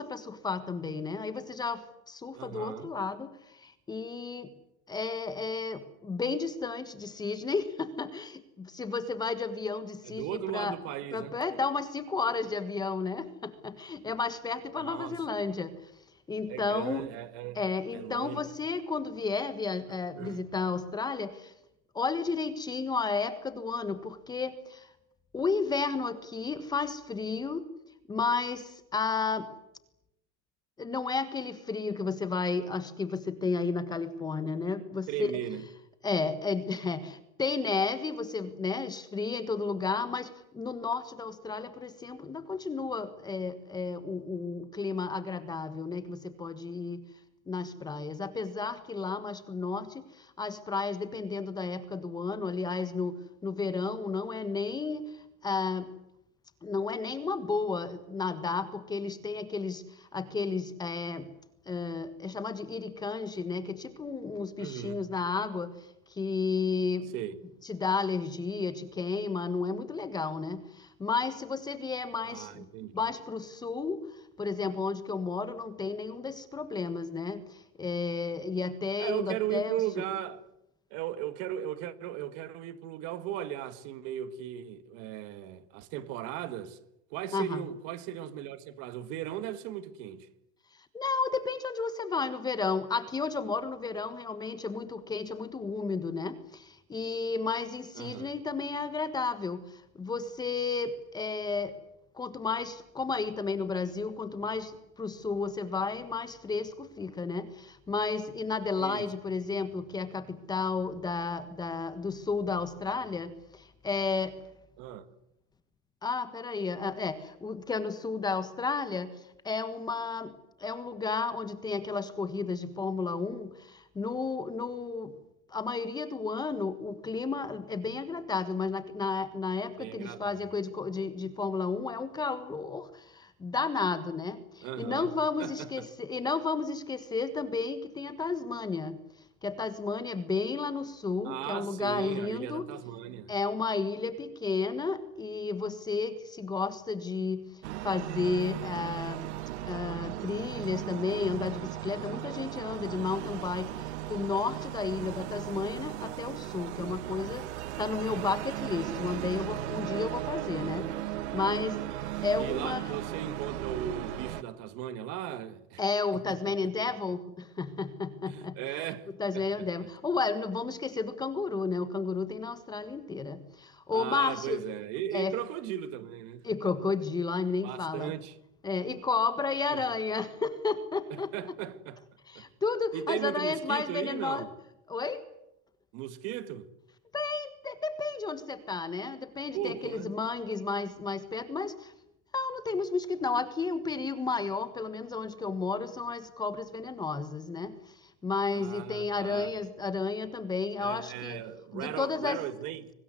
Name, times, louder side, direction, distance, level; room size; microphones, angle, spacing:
voice 1, 0.0-4.5 4.9-10.7 11.1-15.9 16.3-17.0 17.5-21.5 21.9-24.9 25.3-27.6 28.1-29.5 30.8-35.3 36.0-47.1 47.5-55.9 56.6-61.3 61.7-67.1 67.6-72.7 72.9-79.8 87.3-87.6 90.9-101.8 102.1-114.4 116.0-125.2 125.5-139.0 139.4-142.6 143.3-147.5 147.8-149.2 149.6-157.5 157.8-160.9 161.3-161.8 162.2-163.0 165.8-168.9 169.2-174.6 175.1-175.3 176.4-178.1 178.6-181.3 182.3-184.5 184.9-185.2 187.1-191.9 192.3-201.4 201.7-202.4, left 4 dB, 10° left, 1.4 m, -32 dB
voice 2, 2.4-2.9 10.0-11.3 14.8-15.2 16.5-17.6 17.9-18.4 20.2-20.4 35.1-35.6 64.6-65.1 67.1-67.4 72.2-72.9 79.0-80.4 80.9-86.8 87.1-90.3 98.0-98.3 108.8-109.1 114.8-115.1 129.8-130.5 134.6-135.1 135.4-135.9 141.2-143.3 158.1-158.3 162.4-165.8 166.1-166.4 168.3-169.7 173.9-176.5 177.6-178.3 179.7-179.8 181.1-182.0 182.4-182.5 182.9-184.5 185.9-186.7 189.5-190.1 198.5-199.5 200.8-202.9, right 11 dB, 45° right, 1.8 m, -37 dB
sound 1, 147.6-164.4, right 14 dB, 75° right, 1.5 m, -37 dB
24.0 x 20.0 x 9.6 m
supercardioid pair, 160°, 34 cm